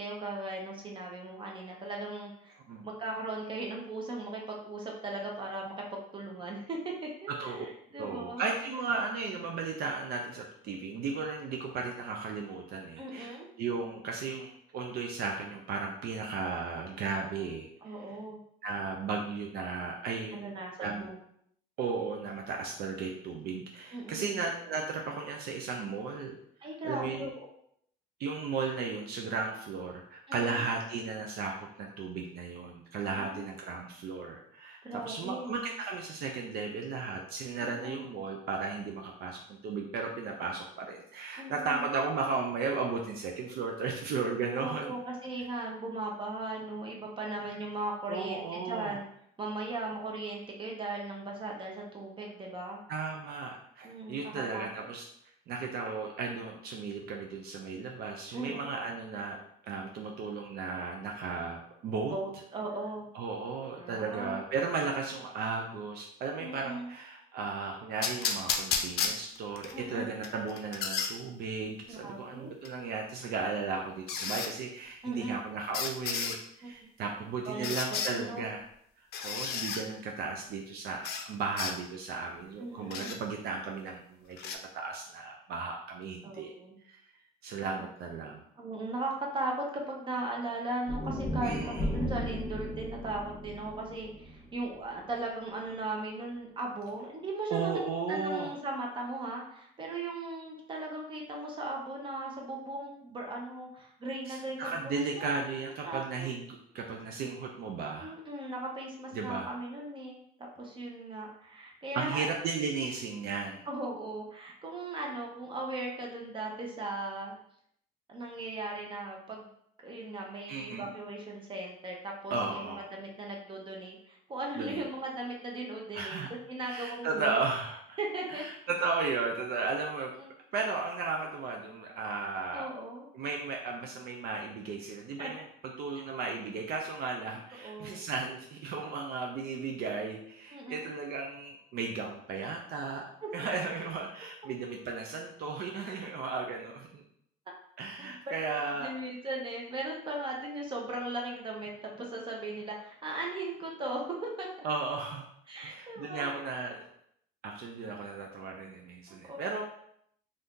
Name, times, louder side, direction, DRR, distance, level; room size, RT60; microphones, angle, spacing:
voice 1, 0.0-2.6 2.8-6.9 7.2-8.4 13.0-13.5 17.8-18.4 20.4-21.2 23.9-24.4 26.6-27.5 30.3-30.6 33.2-33.4 34.8-35.5 37.6-38.0 41.4-41.8 44.6-49.0 49.4-52.8 53.8-54.7 58.3-58.7 62.1-63.1 63.8-64.4 66.4-66.9 69.7-70.1 71.9-72.5 75.0-75.4 76.6-76.9 77.5-78.4 82.6-83.1 86.2-86.8 88.6-105.4 105.8-106.3 108.0-112.3 113.7-117.4 118.1-119.5 119.8-126.2 126.5-127.4 128.0-128.4 130.2-130.3 132.5-133.1 135.2-135.3 137.6-138.0 140.5-140.9 143.2-143.3 148.0-148.3 148.8-154.5 155.5-156.3 159.1-159.5, right 2 dB, 30° right, 0 dB, 0.8 m, -38 dB
voice 2, 7.3-7.7 8.0-13.3 13.6-17.9 18.6-20.5 20.8-21.1 21.8-26.4 26.8-27.3 28.2-45.0 48.1-49.0 52.9-55.0 55.5-62.2 63.1-78.7 79.2-86.5 86.8-87.0 87.4-88.4 91.4-91.9 97.5-98.5 104.3-108.2 109.1-109.5 111.9-113.7 120.5-120.9 122.3-122.9 124.6-124.8 125.9-126.3 126.6-128.0 128.3-130.1 130.5-132.7 133.1-135.4 135.8-147.0 147.8-148.9 154.6-155.2 155.6-156.9 157.4-159.6, right 4 dB, 65° right, 1 dB, 0.4 m, -35 dB
sound 1, 68.0-69.7 70.2-71.1 72.6-72.7 74.1-74.5 75.7-76.4 77.6-78.1 79.1-79.8 81.0-81.3 81.6-81.7 82.9-83.2 84.4-84.6, left 6 dB, 70° left, 0.5 m, -32 dB
sound 2, 90.9-95.1, left 1 dB, 20° left, 0.7 m, -36 dB
2.6 x 2.4 x 3.5 m, 0.70 s
cardioid pair, 110°, 17 cm